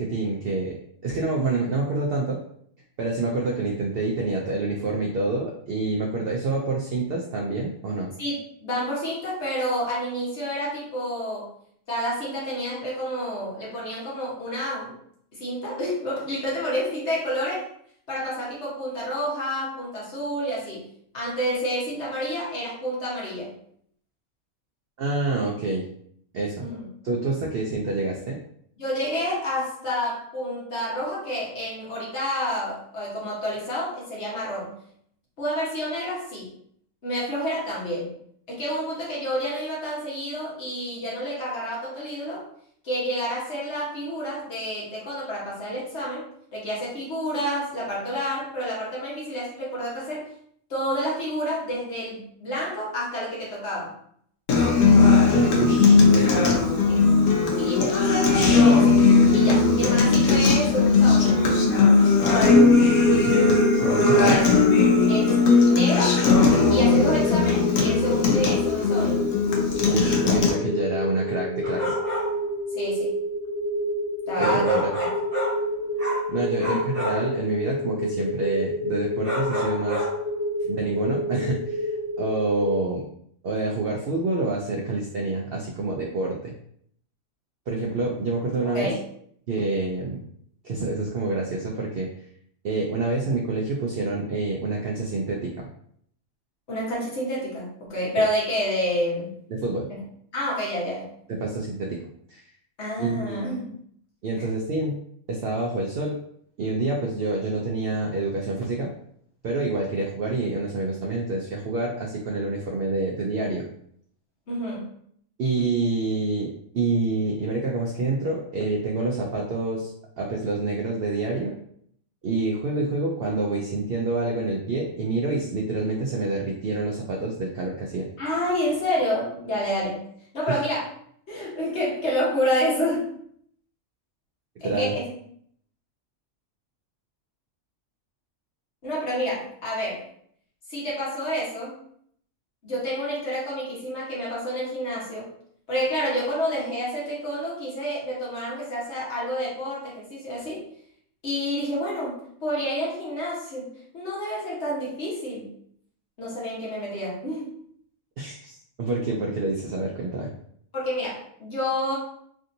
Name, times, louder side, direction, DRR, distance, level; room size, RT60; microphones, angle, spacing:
voice 1, 0.0-2.4 3.0-8.1 25.0-25.8 26.3-26.7 27.0-28.4 55.3-56.6 63.1-64.4 69.8-72.0 74.4-74.9 76.3-80.1 80.7-81.9 82.2-83.1 83.4-86.5 87.7-88.9 89.5-90.3 90.6-92.1 92.6-95.7 99.5-99.9 101.3-102.0 102.3-102.4 103.0-103.4 104.2-105.0 105.3-106.2 106.6-108.9 109.4-113.7 115.4-121.5 122.2-128.1 130.5-130.6 134.6-134.9 158.2-160.3, right 3 dB, 70° right, -2 dB, 0.5 m, -27 dB
voice 2, 8.2-11.5 11.9-14.9 15.3-17.6 18.1-20.9 21.1-23.5 26.6-26.8 28.8-34.7 35.4-36.5 37.0-38.1 38.5-42.4 42.8-46.3 46.5-50.3 50.7-53.9 55.8-55.9 56.9-57.0 57.5-59.0 59.3-61.4 64.2-64.4 65.1-66.2 66.7-69.3 72.7-73.2 74.3-74.8 76.6-76.7 88.7-89.0 96.7-99.3 100.3-101.1 102.8-103.7 114.5-114.9 128.2-130.0 130.3-130.8 131.3-133.1 134.6-135.1 138.8-140.0 140.7-141.8 142.6-145.3 145.7-150.6 151.2-152.2 152.4-153.7 153.9-155.5 156.2-157.5 160.7-161.9, equal, 55° left, -6 dB, 1.4 m, -29 dB
Acoustic guitar, 54.5-70.5, left 4 dB, 90° left, 1.2 m, -18 dB
random binauralizer, 66.9-82.8, left 1 dB, 5° right, 0.6 m, -29 dB
sound 1, 71.6-72.4 74.4-75.6 76.0-76.3 76.6-77.3 79.2-80.2, right 1 dB, 55° right, 1.4 m, -29 dB
3.4 x 2.6 x 2.6 m, 0.66 s
omnidirectional pair, 1.5 m